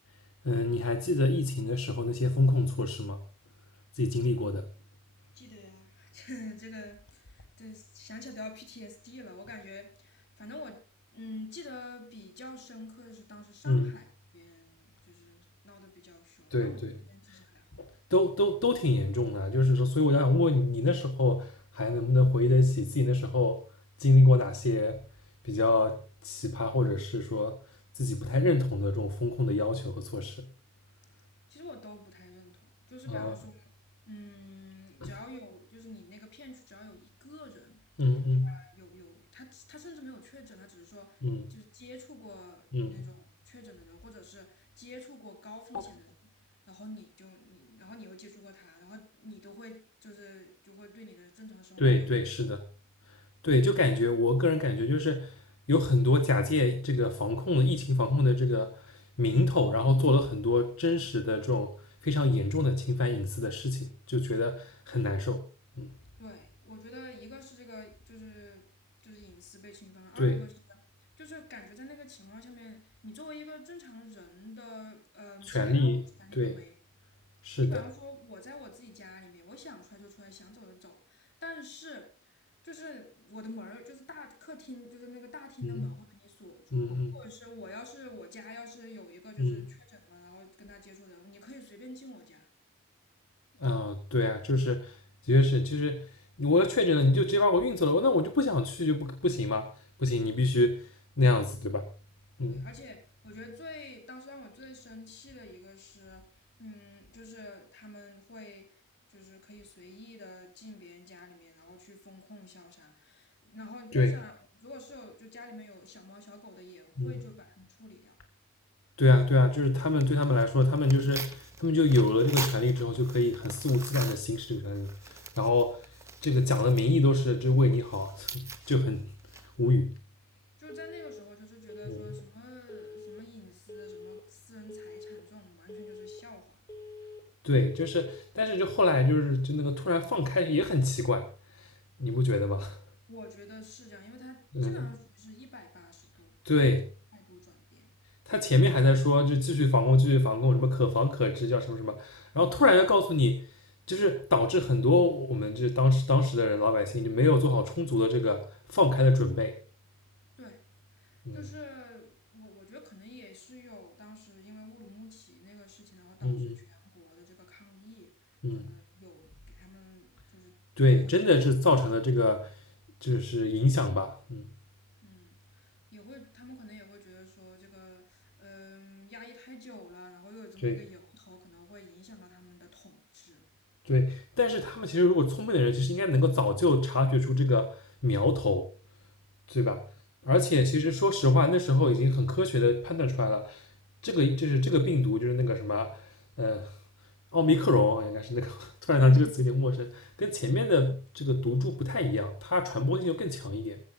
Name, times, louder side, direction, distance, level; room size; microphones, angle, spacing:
voice 1, 0.4-3.2 4.0-4.6 13.7-13.9 16.5-16.9 18.1-23.6 24.0-25.0 25.4-27.6 27.9-30.5 33.1-33.3 35.0-35.1 38.0-38.5 41.2-41.4 42.7-43.1 51.8-52.6 53.4-55.3 55.7-61.7 62.0-65.4 65.8-65.9 70.2-70.4 75.4-76.0 76.4-76.5 77.4-77.7 85.6-85.9 86.7-87.2 89.4-89.7 93.6-95.0 95.2-96.1 96.4-99.7 100.0-100.9 101.2-101.9 102.4-102.7 113.9-114.1 117.0-117.2 119.0-125.8 126.2-129.0 129.6-129.9 131.9-132.2 137.4-141.3 141.6-141.7 142.0-142.8 144.5-144.9 146.4-146.9 148.3-153.5 153.9-159.6 161.2-161.5 166.2-166.6 168.4-168.6 170.8-172.5 173.0-174.5 180.6-180.8 183.8-187.8 188.0-188.7 189.5-189.8 190.2-193.7 194.0-196.1 196.4-196.7 197.3-203.8, left 2 dB, 80° left, 1.5 m, -26 dB
voice 2, 5.3-10.8 11.1-14.0 14.3-17.8 31.5-33.6 34.1-37.8 38.4-41.2 41.5-46.3 46.7-52.1 66.2-68.7 69.0-70.8 71.2-75.9 76.2-76.7 77.6-82.4 82.6-92.5 102.4-108.8 109.1-118.2 130.6-136.6 143.1-146.4 147.1-147.9 160.4-160.6 161.0-168.1 168.5-170.5 170.9-171.2 175.0-183.4 190.5-190.7 199.1-199.3, left 2 dB, 50° left, 4.3 m, -48 dB
Tearing, 119.0-129.7, right 4 dB, 15° right, 1.2 m, -43 dB
Telephone, 130.7-131.2 131.7-132.2 132.7-133.2 133.7-134.2 134.7-135.2 135.7-136.2 136.7-137.2 137.7-138.2 138.7-139.2, left 3 dB, 20° left, 7.2 m, -45 dB
19.5 x 15.5 x 2.6 m
head